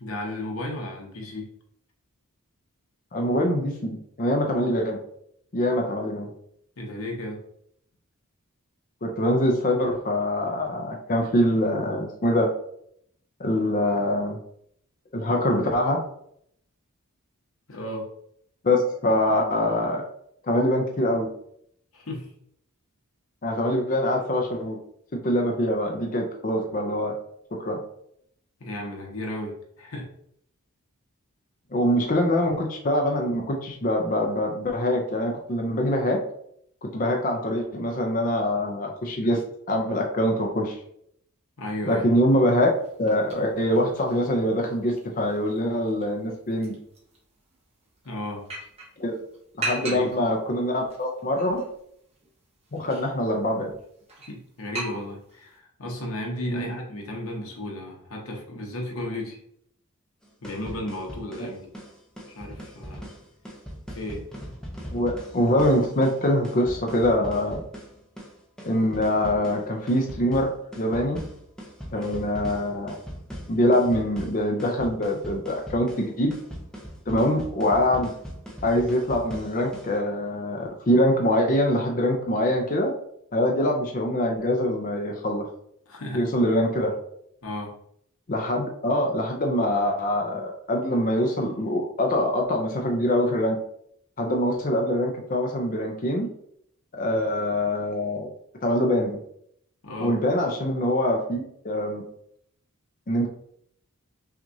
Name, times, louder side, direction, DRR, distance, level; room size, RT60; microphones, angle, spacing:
voice 1, 0.0-1.5 6.8-7.4 17.7-18.1 21.9-22.3 28.6-30.1 41.6-42.0 48.0-48.4 49.9-50.1 54.3-59.4 60.4-61.7 62.4-63.0 63.9-64.3 71.9-72.2 85.9-86.3 87.4-87.7 99.8-100.2, left 1 dB, 65° left, 1 dB, 1.0 m, -34 dB
voice 2, 3.1-5.0 5.5-6.3 9.0-12.5 13.4-14.4 15.1-16.0 18.6-20.0 20.4-21.3 23.4-24.8 25.1-27.2 27.6-27.8 31.7-36.2 36.8-39.4 39.7-40.8 41.8-42.7 43.0-46.7 49.0-49.1 49.6-51.6 52.7-53.7 56.5-56.8 64.9-67.6 68.6-70.5 70.8-71.2 71.9-73.0 73.5-76.3 77.1-78.1 78.6-82.9 83.3-85.5 86.1-87.0 88.3-93.6 94.2-96.3 97.0-98.3 98.6-99.2 100.0-102.0 103.1-103.3, left 1 dB, 35° left, 1 dB, 0.5 m, -24 dB
sound 1, 42.6-55.6, right 2 dB, 30° right, 1.1 m, -40 dB
sound 2, 60.2-80.0, equal, 5° left, 0.7 m, -40 dB
5.9 x 2.5 x 2.7 m, 0.69 s
head